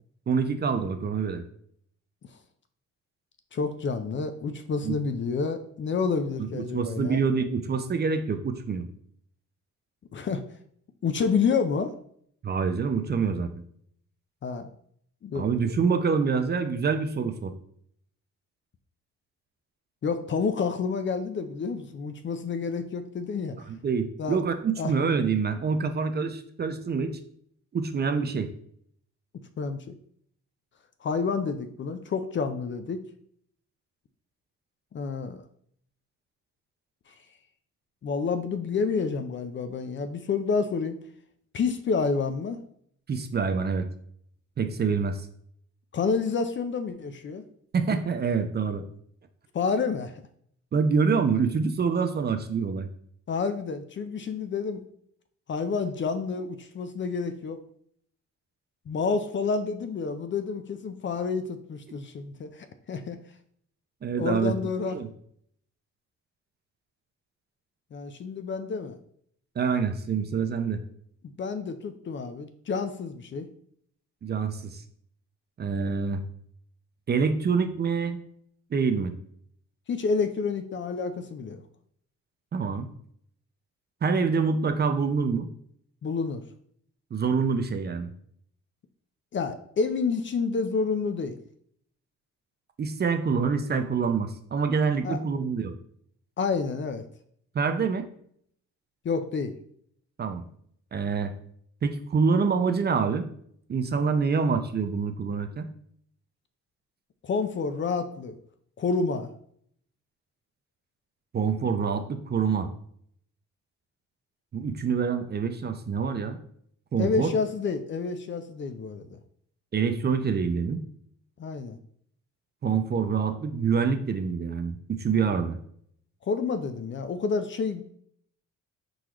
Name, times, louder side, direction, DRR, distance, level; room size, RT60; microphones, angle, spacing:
voice 1, 0.3-1.4 4.8-5.0 6.4-8.9 12.4-13.6 15.3-17.5 23.7-27.2 27.7-28.5 43.1-43.9 44.6-45.3 47.7-48.8 50.7-52.9 64.0-64.5 64.8-65.1 69.6-70.8 74.2-74.8 75.6-76.2 77.1-78.2 78.7-79.1 82.5-82.9 84.0-85.5 87.1-88.1 92.8-95.7 97.5-98.1 100.2-100.4 100.9-101.3 101.8-103.3 103.7-105.7 111.3-112.7 114.5-116.4 116.9-117.3 119.7-120.8 122.6-125.6, right 5 dB, 35° right, 8 dB, 0.5 m, -26 dB
voice 2, 3.5-7.2 10.1-10.4 11.0-11.9 14.4-14.7 15.2-15.5 20.0-23.6 24.2-24.4 24.8-24.9 29.6-29.9 31.0-33.0 34.9-35.4 38.0-40.9 41.5-42.6 45.9-47.4 49.5-50.2 53.3-54.8 55.5-57.6 58.9-63.2 64.2-65.0 67.9-69.0 71.4-73.5 79.9-81.6 86.0-86.4 89.3-91.4 95.0-95.2 96.4-97.0 99.0-99.5 107.2-108.4 108.8-109.3 117.0-119.2 121.4-121.8 126.3-127.8, left 5 dB, 40° left, 9 dB, 0.5 m, -29 dB
4.7 x 3.9 x 2.9 m, 0.65 s
cardioid pair, 90°, 30 cm